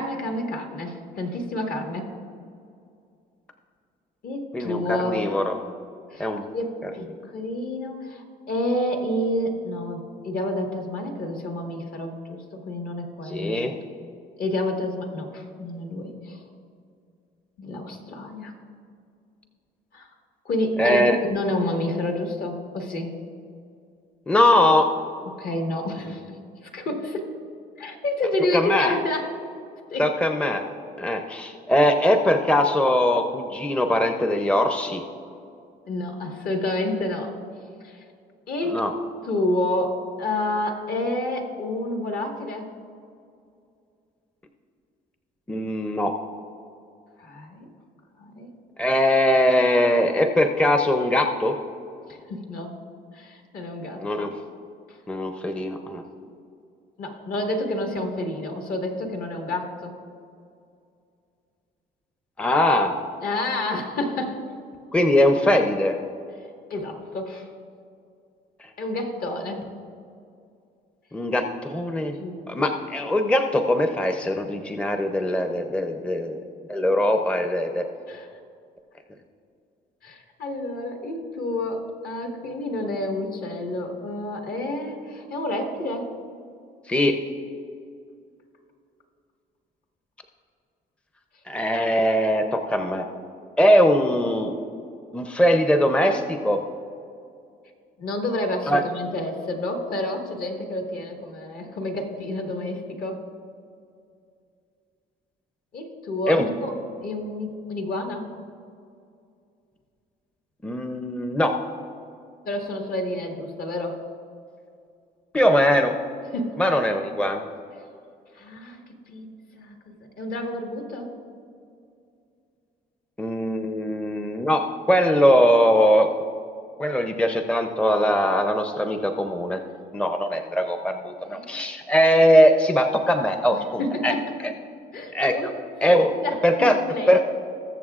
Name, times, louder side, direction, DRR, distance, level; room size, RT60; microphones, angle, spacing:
voice 1, 0.0-2.1 4.2-5.4 6.1-7.1 7.3-13.6 14.4-16.4 17.6-18.5 19.9-20.1 20.5-21.0 21.3-23.1 25.4-26.3 26.6-27.3 27.8-29.4 29.9-30.1 35.9-37.4 37.8-38.0 38.5-38.8 39.2-42.7 47.2-47.7 48.2-48.5 52.1-52.7 53.1-54.0 54.9-55.0 57.0-59.9 63.2-64.4 66.7-67.5 68.8-69.6 71.4-71.5 72.2-72.6 78.1-78.3 80.0-86.1 98.0-103.2 105.7-106.7 107.0-108.3 112.5-114.0 116.3-116.6 118.3-118.8 119.1-119.3 119.5-121.1 130.9-131.6 133.8-134.3 134.9-135.5 135.9-137.2, left 1 dB, 60° left, 3 dB, 1.6 m, -29 dB
voice 2, 4.5-5.6 6.2-6.4 13.3-13.7 20.8-21.2 24.3-24.9 28.5-29.0 30.0-30.6 31.0-35.0 38.7-38.9 45.5-46.1 48.8-51.5 54.0-54.3 55.1-56.0 62.4-62.9 64.9-66.0 71.1-72.1 72.5-76.4 76.7-77.8 86.9-87.2 91.5-93.0 93.6-94.5 95.1-96.6 98.7-98.8 106.3-106.5 110.6-111.6 115.3-116.0 116.6-117.4 123.2-126.1 126.8-129.6 129.9-134.1 134.4-134.5 135.1-135.3 135.8-136.1 136.4-136.7 137.1-137.2, equal, 5° left, 5 dB, 0.6 m, -21 dB
20.5 x 7.1 x 2.4 m, 2.4 s
cardioid pair, 110°, 17 cm